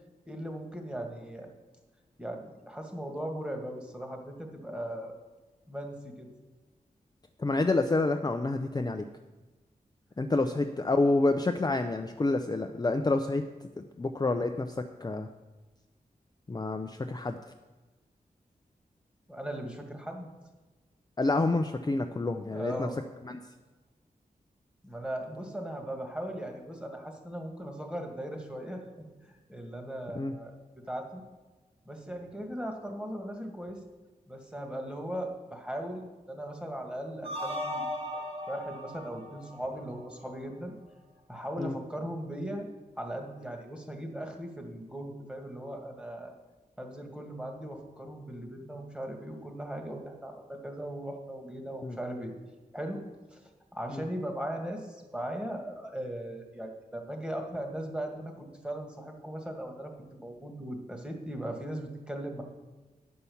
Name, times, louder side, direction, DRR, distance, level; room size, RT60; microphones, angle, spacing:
voice 1, 0.3-1.5 2.2-5.2 5.7-6.3 10.4-10.5 19.3-20.3 22.4-23.0 24.8-30.5 30.8-31.2 31.9-33.8 34.3-37.9 38.5-40.7 41.3-42.7 43.0-46.3 46.8-52.3 52.7-53.0 53.3-53.4 53.7-62.4, right 1 dB, 5° right, 3 dB, 1.9 m, -38 dB
voice 2, 7.4-9.0 10.2-13.4 13.8-15.3 16.5-17.4 21.2-22.9 23.2-23.4 30.2-30.3 41.6-41.7 51.8-52.0 53.9-54.0, left 2 dB, 25° left, 6 dB, 0.5 m, -28 dB
sound 1, 37.2-40.4, left 1 dB, 40° right, 1.6 m, -37 dB
9.5 x 5.7 x 7.1 m, 1.2 s
wide cardioid pair, 70°, 15 cm